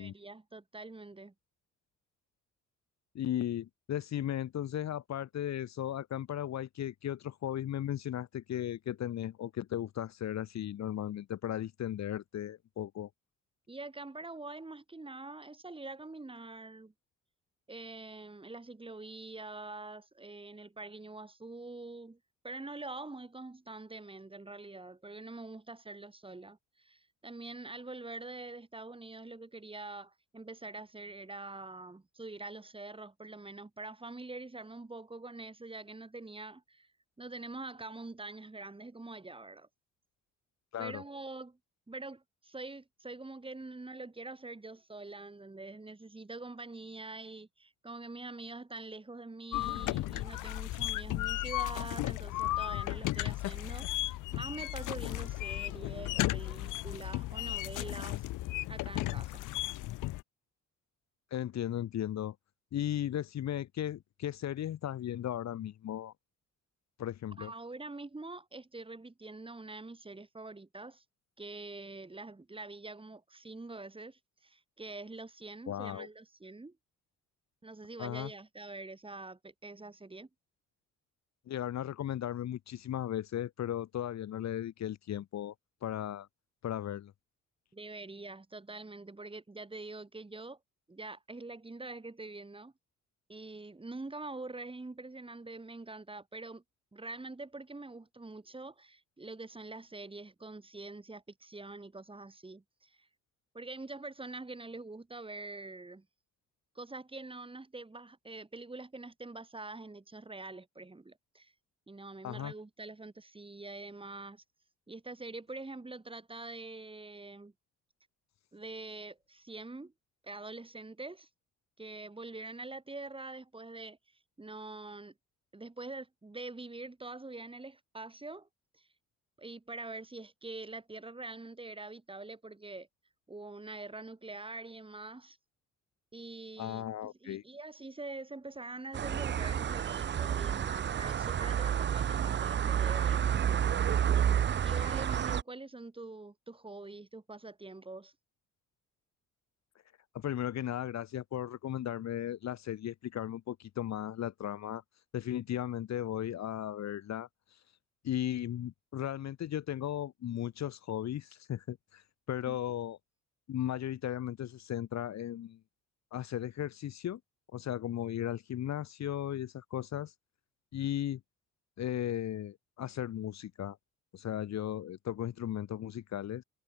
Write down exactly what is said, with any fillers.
Debería, totalmente. Y decime, entonces, aparte de eso, acá en Paraguay, ¿qué, qué otros hobbies me mencionaste que, que tenés o que te gusta hacer así normalmente para distenderte un poco? Y acá en Paraguay, más que nada, es salir a caminar em, en las ciclovías, eh, en el Parque Ñuazú, pero no lo hago muy constantemente en realidad, porque no me gusta hacerlo sola. También al volver de, de Estados Unidos lo que quería empezar a hacer era subir a los cerros, por lo menos para familiarizarme un poco con eso, ya que no tenía, no tenemos acá montañas grandes como allá, ¿verdad? Claro, Pero, pero soy, soy como que no lo quiero hacer yo sola, ¿entendés? Necesito compañía y como que mis amigos están lejos de mí y no tengo muchos amigos en mi ciudad, entonces todavía no lo estoy haciendo. Más me paso viendo series, películas o novelas acá en casa. entiendo, entiendo. Y decime, ¿qué, qué series estás viendo ahora mismo, por ejemplo? Ahora mismo estoy repitiendo una de mis series favoritas, que la, la vi ya como cinco veces, que es Los cien, se llama Wow. Los cien. No sé si vos ya Ajá. llegaste a ver esa, pe- esa serie. Llegaron a recomendarme muchísimas veces, pero todavía no le dediqué el tiempo para, para verlo. Deberías, totalmente, porque ya te digo que yo ya es la quinta vez que estoy viendo y nunca me aburre, es impresionante, me encanta, pero realmente porque me gusta mucho lo que son las series con ciencia ficción y cosas así. Porque hay muchas personas que no les gusta ver cosas que no, no estén, bas- eh, películas que no estén basadas en hechos reales, por ejemplo. Y no, a mí me re Ajá. gusta la fantasía y demás. Y esta serie, por ejemplo, trata de, de cien adolescentes que volvieron a la Tierra después de no, después de, de vivir toda su vida en el espacio y para ver si es que la Tierra realmente era habitable porque hubo una guerra nuclear y demás. Y, Ah, ok. y, y así se, se empezaron a desenvolver los eventos y demás. Es súper, súper interesante, deberías, deberías ver. Y vos, Alejandro, ¿cuáles son tu- tus hobbies, tus pasatiempos? Ah, primero que nada, gracias por recomendarme la serie y explicarme un poquito más la trama. Definitivamente voy a verla. Y mm, realmente yo tengo muchos hobbies, pero mayoritariamente se centra en hacer ejercicio, o sea, como ir al gimnasio y esas cosas, y eh, hacer música. O sea, yo eh, toco instrumentos musicales.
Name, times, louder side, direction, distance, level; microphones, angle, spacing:
voice 1, 0.0-1.3 13.7-16.9 17.7-22.2 22.4-36.9 37.2-39.7 40.8-41.6 41.9-58.3 58.7-59.4 67.4-71.0 71.4-76.8 77.6-80.3 87.7-90.6 90.9-92.7 93.3-96.6 96.9-103.1 103.5-106.1 106.8-111.5 111.9-114.4 114.9-117.5 118.5-119.9 120.2-121.3 121.8-124.0 124.4-125.1 125.5-128.5 128.7-128.9 129.4-132.9 133.3-135.4 136.1-143.6 144.6-148.1 162.4-162.6, right 2 dB, 15° right, 3.9 m, -45 dB
voice 2, 3.1-13.1 40.7-41.0 61.3-62.3 62.7-66.1 67.0-67.5 75.7-76.1 78.0-78.3 81.5-85.5 85.8-86.3 86.6-87.1 112.2-112.5 136.6-137.4 150.1-154.8 155.1-157.3 158.0-162.0 162.3-163.0 163.5-165.6 166.1-167.2 167.5-170.1 170.7-171.2 171.8-173.8 174.1-176.4, left 11 dB, 65° left, 1.4 m, -36 dB
sound 1, 49.5-60.2, left 17 dB, 90° left, 1.4 m, -35 dB
sound 2, 138.9-145.4, right 9 dB, 35° right, 0.6 m, -30 dB
cardioid pair, 90°, 30 cm